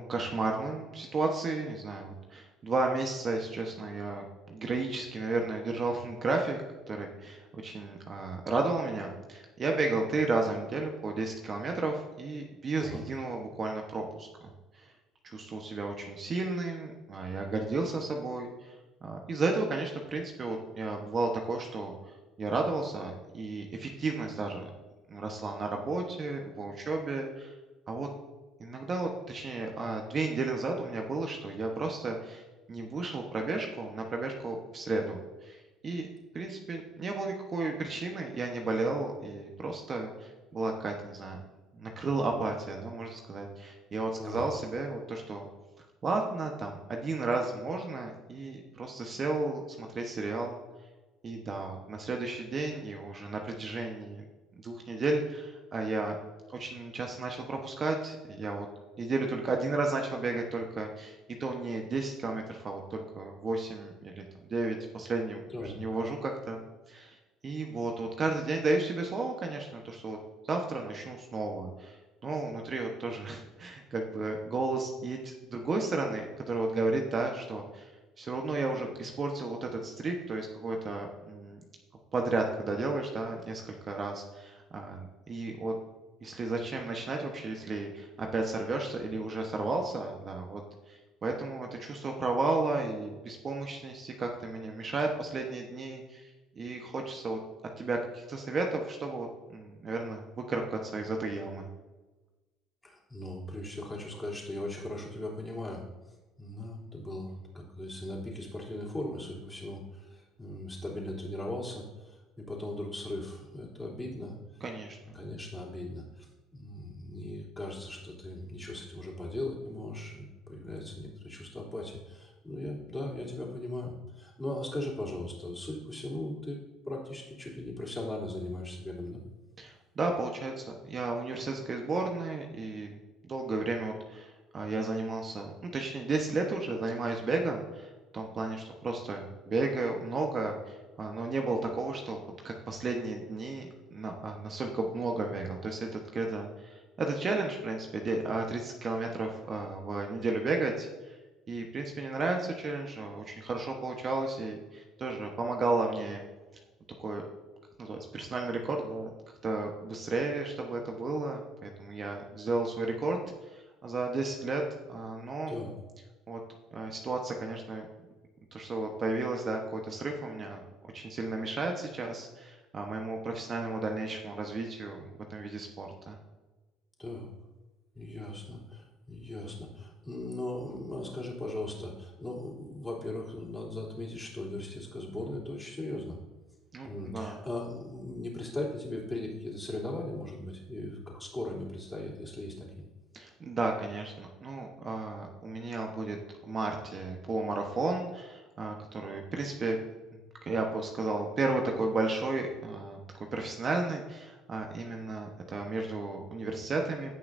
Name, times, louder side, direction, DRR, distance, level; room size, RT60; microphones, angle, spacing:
voice 1, 0.0-4.2 4.5-6.6 6.9-14.9 15.2-18.7 19.0-24.7 25.1-27.6 27.9-28.1 28.6-36.1 36.3-41.4 41.7-45.5 46.0-50.6 51.2-54.2 54.6-56.1 56.5-58.7 59.0-66.6 66.9-67.2 67.4-70.2 70.5-81.6 82.1-85.7 86.2-90.6 90.9-97.4 97.8-101.7 114.6-115.0 129.6-142.2 142.4-151.2 151.5-156.2 157.0-157.2 157.8-159.1 159.4-163.2 163.5-164.6 164.9-165.5 166.3-166.4 166.7-167.8 168.5-170.6 170.9-176.2 186.7-187.4 193.1-196.2 196.4-199.8 200.4-203.0 203.3-207.1, right 3 dB, 40° right, 2 dB, 1.2 m, -33 dB
voice 2, 102.8-105.8 106.4-114.6 115.0-129.2 165.5-165.7 177.0-177.3 177.9-186.2 186.8-192.8, left 1 dB, 10° left, -4 dB, 3.4 m, -38 dB
16.5 x 5.8 x 2.7 m, 1.2 s
supercardioid pair, 90°, 0 cm